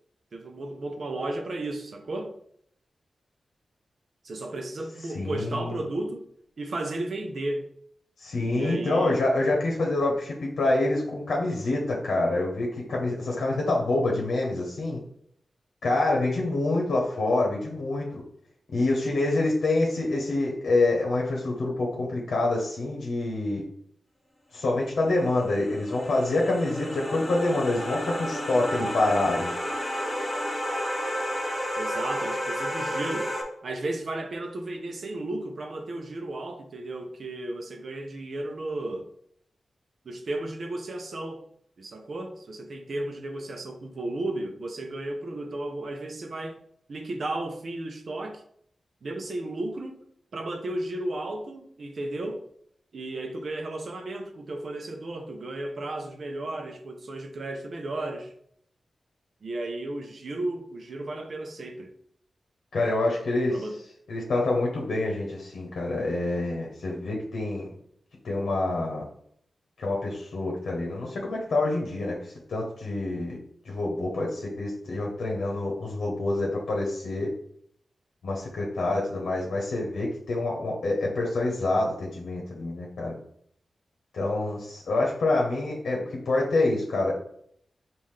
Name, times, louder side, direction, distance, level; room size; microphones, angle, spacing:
voice 1, 0.3-2.3 4.2-6.2 6.6-7.7 8.5-9.2 16.5-16.9 31.8-33.3 33.6-39.1 40.0-41.4 41.8-46.6 46.9-48.4 49.0-50.0 50.3-52.4 52.9-58.3 59.4-61.9 63.5-63.8, right 2 dB, 60° right, 0.6 m, -34 dB
voice 2, 5.1-5.8 8.2-15.0 15.8-18.2 18.7-23.6 24.5-29.5 62.7-63.7 64.1-67.7 68.2-69.0 69.8-73.4 73.6-77.3 78.2-83.1 84.1-87.1, left 2 dB, 90° left, 0.9 m, -26 dB
sound 1, 25.0-33.4, equal, 10° left, 1.2 m, -31 dB
5.5 x 2.5 x 3.2 m
wide cardioid pair, 100°, 0 cm